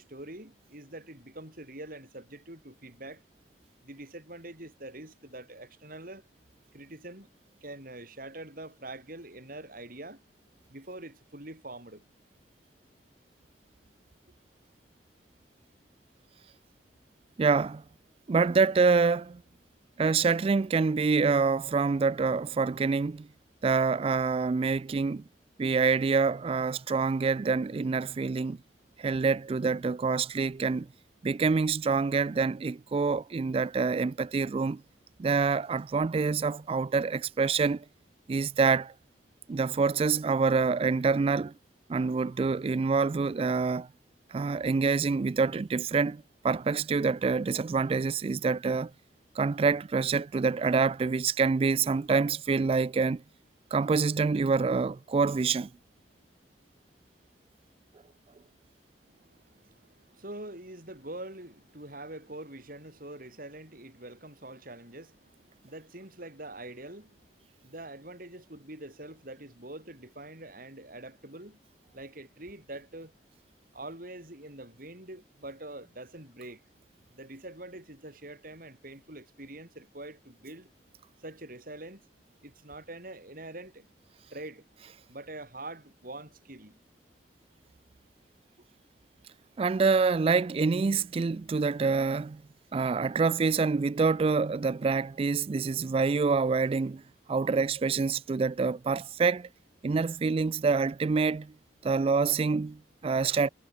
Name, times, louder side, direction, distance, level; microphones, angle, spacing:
voice 1, 0.0-3.2 3.8-6.3 6.7-7.3 7.6-10.2 10.7-12.0 59.0-67.2 67.6-71.6 71.9-73.1 73.7-76.6 77.1-80.7 81.2-82.1 82.4-83.9 84.3-84.6 85.1-86.8, right 1 dB, 50° right, 7.8 m, -44 dB
voice 2, 17.4-17.8 18.3-19.4 20.0-23.3 23.6-25.2 25.6-28.6 29.0-30.9 31.2-34.8 35.2-37.8 38.3-38.9 39.5-41.5 41.9-43.9 44.3-48.9 49.4-53.2 53.7-55.7 89.6-92.4 92.7-97.0 97.3-99.5 99.8-101.5 101.8-103.5, right 4 dB, 30° right, 0.3 m, -26 dB
head